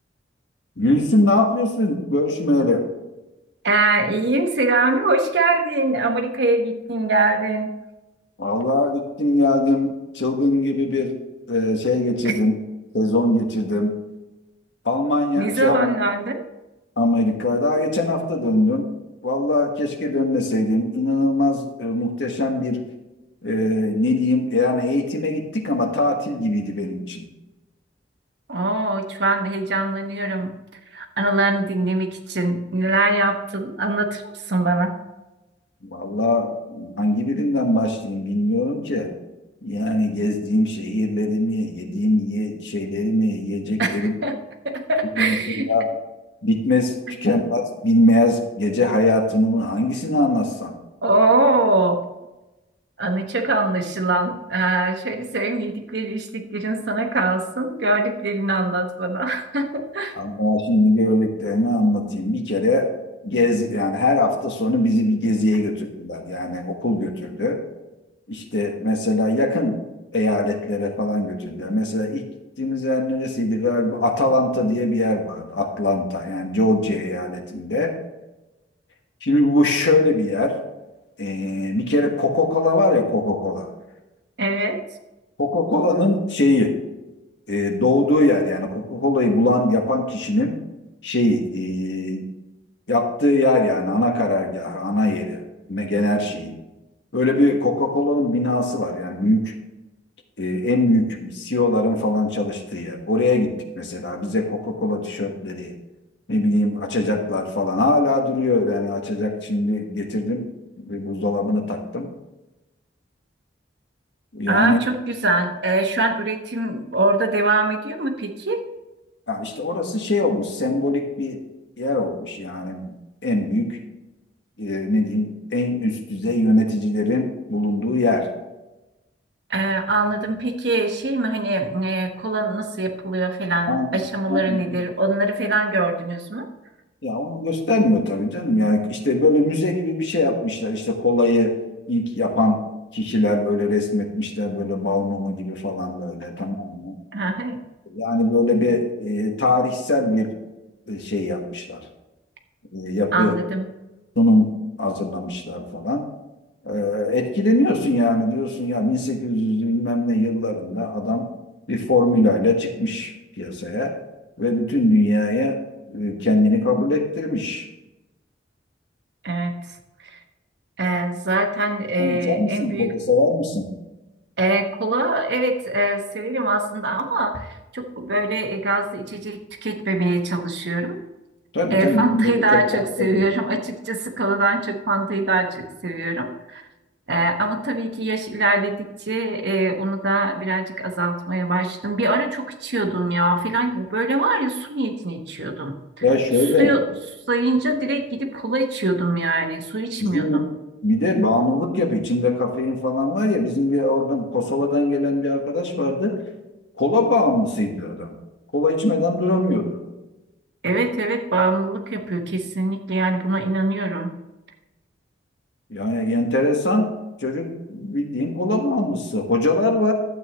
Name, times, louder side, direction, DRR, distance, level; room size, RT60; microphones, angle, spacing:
voice 1, 0.8-2.9 8.4-11.2 11.5-12.6 12.9-14.0 14.8-15.9 17.0-18.9 19.2-22.9 23.4-27.3 35.8-39.1 39.6-44.1 45.1-45.4 45.7-45.9 46.4-50.8 60.1-62.9 63.2-67.6 68.3-69.8 70.1-72.2 72.6-78.0 79.2-80.6 81.2-83.7 85.4-86.8 87.5-90.6 91.0-92.3 92.9-95.4 95.7-96.5 97.1-99.5 100.4-105.7 106.3-112.1 114.3-114.8 119.3-121.4 121.8-122.9 123.2-123.8 124.6-128.3 133.7-134.0 134.3-134.8 137.0-141.6 141.9-142.6 142.9-147.0 147.9-150.3 150.9-151.8 152.7-153.4 154.1-154.5 154.8-156.1 156.6-161.3 161.7-164.0 164.4-165.6 165.9-167.6 172.0-173.7 181.5-183.3 196.0-196.7 200.0-200.4 200.8-206.2 206.8-208.1 208.5-209.8 215.7-216.9 217.2-219.9, left 2 dB, 75° left, 3 dB, 1.5 m, -21 dB
voice 2, 3.6-7.7 12.2-12.3 15.4-16.4 28.5-30.5 30.9-34.9 43.8-44.4 44.6-45.7 47.1-47.2 51.0-52.0 53.0-60.1 84.4-84.8 114.5-118.6 129.5-136.5 147.1-147.6 153.1-153.7 169.2-169.6 170.1-170.2 170.8-172.9 174.4-177.5 177.7-181.0 181.7-186.6 187.1-195.8 196.6-196.8 197.3-200.5 210.6-214.1, right 2 dB, 65° right, 5 dB, 1.2 m, -22 dB
12.0 x 8.2 x 3.1 m, 1.0 s
head